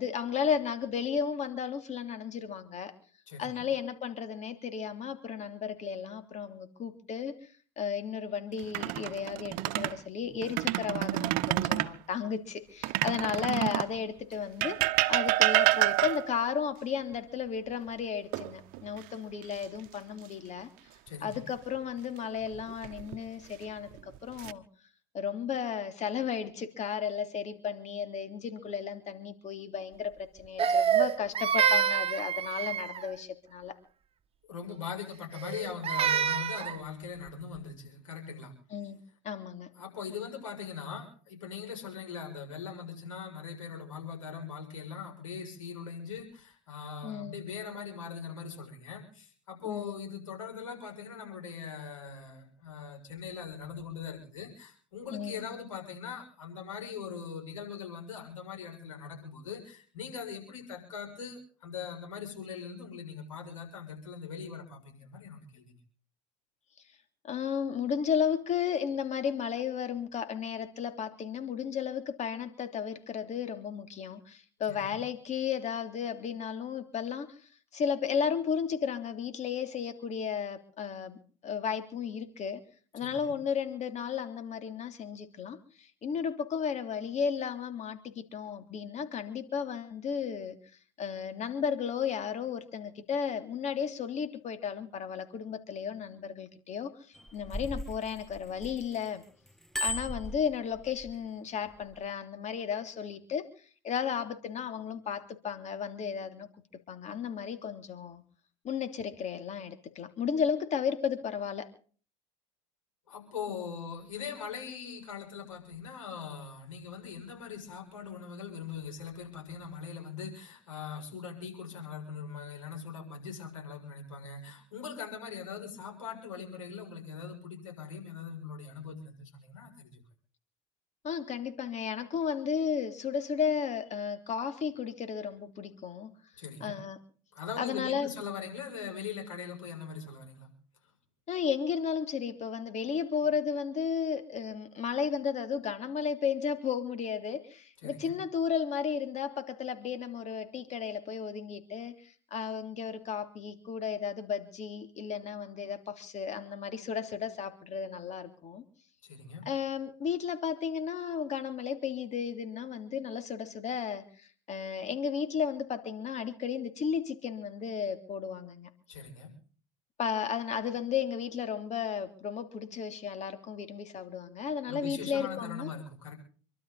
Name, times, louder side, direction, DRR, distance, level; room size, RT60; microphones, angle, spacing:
voice 1, 0.0-2.9 3.4-14.8 15.1-20.7 21.2-24.6 25.1-33.7 38.7-39.0 39.2-39.7 47.0-47.4 49.6-49.9 55.1-55.4 67.2-81.2 81.4-82.6 82.9-90.6 91.0-96.9 97.3-99.2 99.8-103.5 103.8-106.5 106.9-108.2 108.6-111.7 131.0-136.1 136.6-137.0 137.6-138.1 141.3-158.6 159.4-168.7 170.0-175.7, left 7 dB, 45° left, 8 dB, 3.1 m, -34 dB
voice 2, 3.3-3.7 21.1-21.4 34.4-38.5 39.8-65.8 74.7-75.0 83.0-83.1 113.1-130.0 136.4-136.8 137.3-140.5 147.8-148.1 159.0-159.5 168.9-169.3 174.7-176.1, left 6 dB, 80° left, 3 dB, 7.0 m, -41 dB
sound 1, 8.6-10.0 10.4-11.9 12.8-14.0 14.6-16.4 18.3-19.0 19.4-19.6 22.5-23.1 23.9-24.5, right 17 dB, 60° right, 1.0 m, -28 dB
Crying sobbing, 30.6-33.1 35.3-36.8, right 8 dB, 35° right, 1.4 m, -27 dB
Bicycle bell, 97.2-99.1 99.5-101.1 101.8-102.0, left 1 dB, 5° left, 1.2 m, -36 dB
27.0 x 12.5 x 4.2 m, 0.42 s
hypercardioid pair, 65°, 17 cm